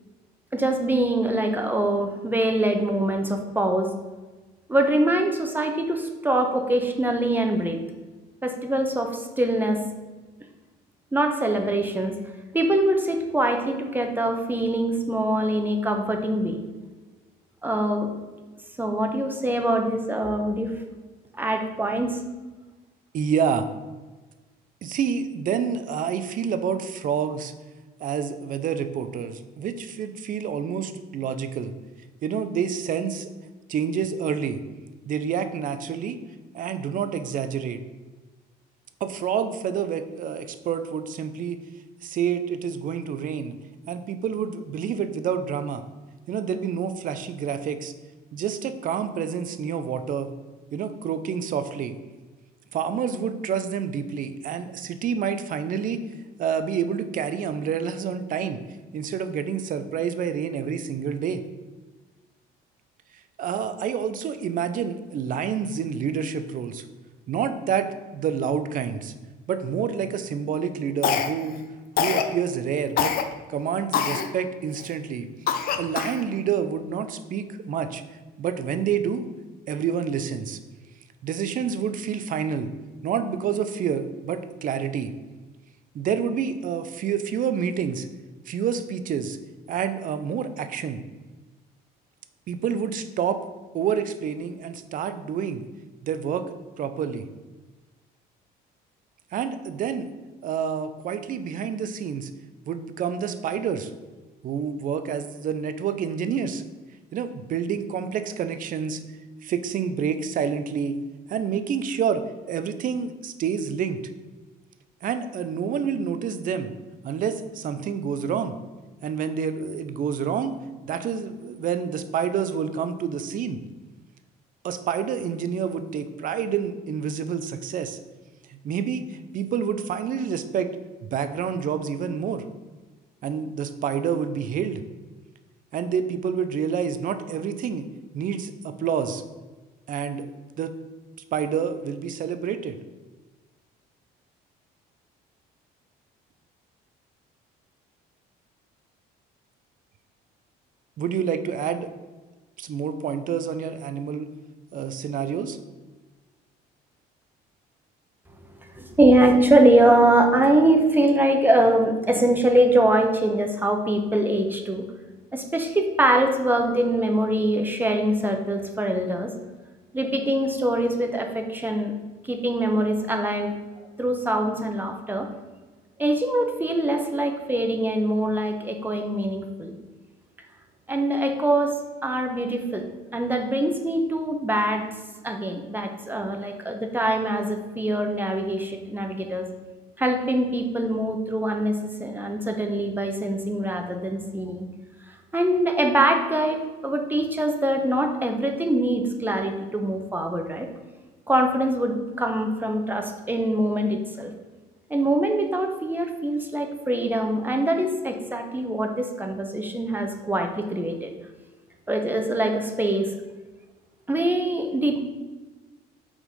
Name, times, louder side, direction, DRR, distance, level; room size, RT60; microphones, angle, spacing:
voice 1, 0.5-3.9 4.7-7.8 8.4-9.8 11.1-12.2 12.5-16.6 17.6-18.1 18.8-20.8 21.4-22.2 158.8-164.9 165.3-169.3 169.9-171.9 172.3-173.6 174.0-175.3 176.0-179.7 180.9-181.8 182.0-182.8 183.1-184.8 185.2-189.5 190.0-194.7 195.3-200.7 201.3-204.3 204.9-211.1 211.9-213.1 214.1-215.0, right 1 dB, 10° right, 4 dB, 0.9 m, -23 dB
voice 2, 23.1-23.7 24.8-27.5 28.0-31.7 32.2-33.3 33.7-34.6 35.1-36.2 36.5-37.8 39.0-41.6 42.0-43.5 43.9-45.8 46.3-47.9 48.3-50.3 50.7-51.9 52.7-56.0 56.4-58.6 58.9-61.4 63.4-66.8 67.3-69.1 69.5-71.6 72.0-73.2 73.5-75.3 75.8-78.0 78.4-79.3 79.7-80.6 81.2-82.7 83.0-85.1 85.9-88.1 88.5-89.4 89.7-91.0 92.5-93.4 93.7-95.6 96.0-97.3 99.3-100.1 100.4-102.3 102.7-103.9 104.4-106.6 107.1-109.0 109.4-111.0 111.3-112.2 112.5-114.1 115.0-116.7 117.0-118.5 119.0-120.5 120.9-123.6 124.6-128.0 128.5-130.7 131.0-132.4 133.2-134.8 135.7-137.9 138.1-139.2 139.9-140.3 140.6-140.7 141.3-142.8 151.0-151.9 152.6-154.3 154.7-155.6, right 7 dB, 55° right, 10 dB, 0.6 m, -28 dB
Cough, 71.0-71.6 72.0-72.3 73.0-73.2 73.9-74.3 74.8-74.9 75.5-76.2, left 8 dB, 60° left, 0.6 m, -24 dB
5.9 x 4.0 x 5.3 m, 1.2 s
cardioid pair, 110°, 17 cm